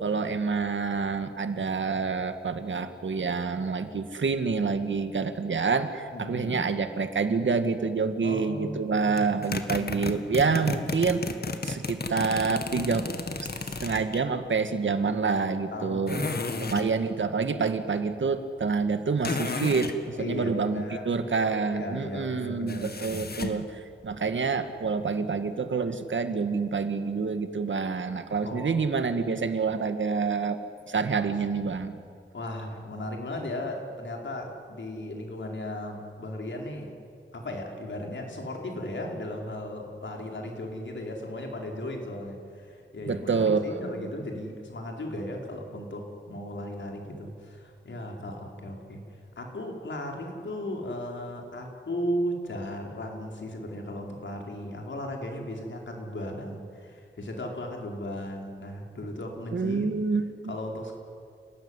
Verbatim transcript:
Kalau emang ada keluarga aku yang lagi free nih, lagi gak ada kerjaan, aku biasanya ajak mereka juga gitu jogging gitu, Kak, pagi-pagi. Ya mungkin sekitar tiga setengah jam sampai sejaman lah gitu. Lumayan gitu, apalagi pagi-pagi tuh tenaga tuh masih fit, soalnya baru bangun tidur kan. Mhm, betul betul. Makanya walau pagi-pagi tuh aku lebih suka jogging pagi juga gitu, Bang. Nah, kalau sendiri gimana nih biasanya olahraga sehari-harinya nih, Bang? Wah, menarik banget ya. Ternyata di lingkungannya Bang Rian nih, apa ya, ibaratnya sportif lah ya dalam hal lari-lari jogging gitu ya. Semuanya pada join soalnya. Ya, ya menarik sih Betul. kalau gitu jadi semangat juga ya kalau untuk mau lari-lari gitu. Ya, kalau oke oke. Aku lari tuh eh, aku jarang sih sebenarnya kalau untuk lari. Aku olahraganya biasanya angkat beban. Biasanya tuh aku angkat beban. Nah, dulu tuh aku nge-gym. Mmm. Kalau untuk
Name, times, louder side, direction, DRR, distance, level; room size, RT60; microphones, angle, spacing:
voice 1, 0.0-11.2 11.6-13.1 13.4-13.5 13.8-16.3 16.6-30.6 30.9-31.9 43.1-43.6 44.0-44.1 59.5-60.6, right 4 dB, 75° right, 8 dB, 1.9 m, -27 dB
voice 2, 6.1-6.6 8.2-10.1 15.7-17.0 20.2-21.2 21.7-22.9 28.4-29.1 32.3-36.9 37.3-49.0 49.4-59.9 60.5-60.9, left 1 dB, 70° left, 1 dB, 5.0 m, -36 dB
sound 1, 9.2-14.2 16.1-16.9 19.2-20.0 22.7-23.6, left 3 dB, 55° left, 2.0 m, -33 dB
29.5 x 19.0 x 10.0 m, 2.3 s
wide cardioid pair, 80°, 20 cm